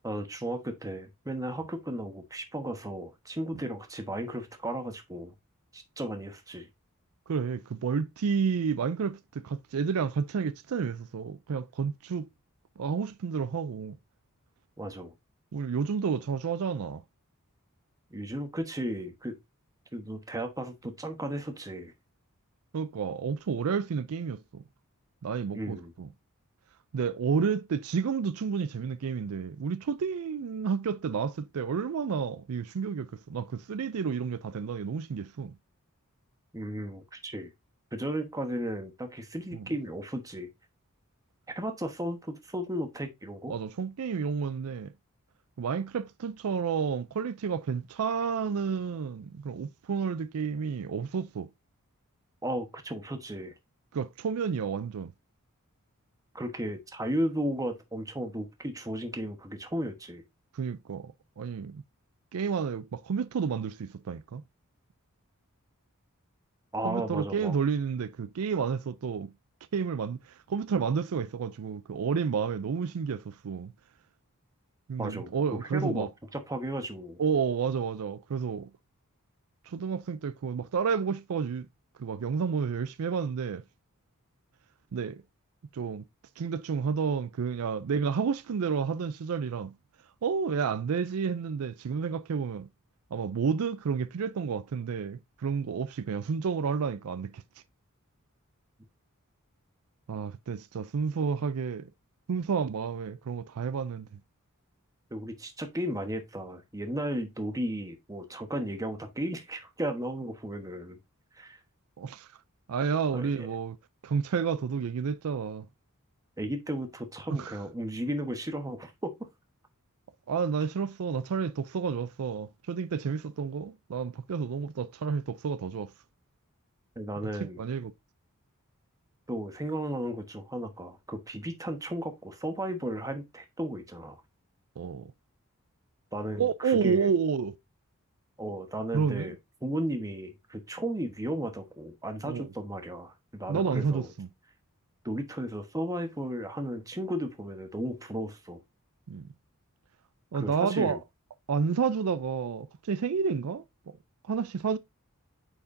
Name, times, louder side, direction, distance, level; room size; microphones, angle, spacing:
voice 1, 0.0-5.3 5.7-6.7 14.8-15.1 18.1-19.3 19.9-21.9 25.5-25.9 36.5-37.5 37.9-40.5 41.5-43.5 52.4-53.5 56.3-60.2 66.7-67.6 75.0-77.2 105.1-111.0 111.4-111.6 113.1-113.3 116.4-119.1 127.0-127.6 129.3-134.2 136.1-137.1 138.4-139.3 139.6-144.1 145.0-148.6 150.3-151.0, right 1 dB, 15° right, 1.1 m, -35 dB
voice 2, 7.3-12.3 12.8-14.0 15.5-17.0 22.7-24.6 25.2-26.1 26.9-35.5 39.5-39.7 43.5-44.9 45.6-51.5 53.9-55.1 60.5-61.8 62.3-64.4 66.8-69.3 69.7-70.2 70.5-73.7 74.9-76.1 77.2-78.7 79.7-81.7 82.0-83.6 84.9-85.2 85.7-86.0 86.4-89.7 90.2-92.7 93.1-97.4 100.1-101.9 102.3-104.1 112.0-112.3 112.7-113.8 114.0-115.7 117.4-117.6 120.3-125.9 127.6-127.9 134.8-135.1 136.4-137.6 138.9-139.3 142.2-142.5 143.5-144.3 149.1-149.3 150.3-151.0 151.5-153.6 154.2-154.8, right 6 dB, 75° right, 0.4 m, -30 dB
8.7 x 4.7 x 2.6 m
head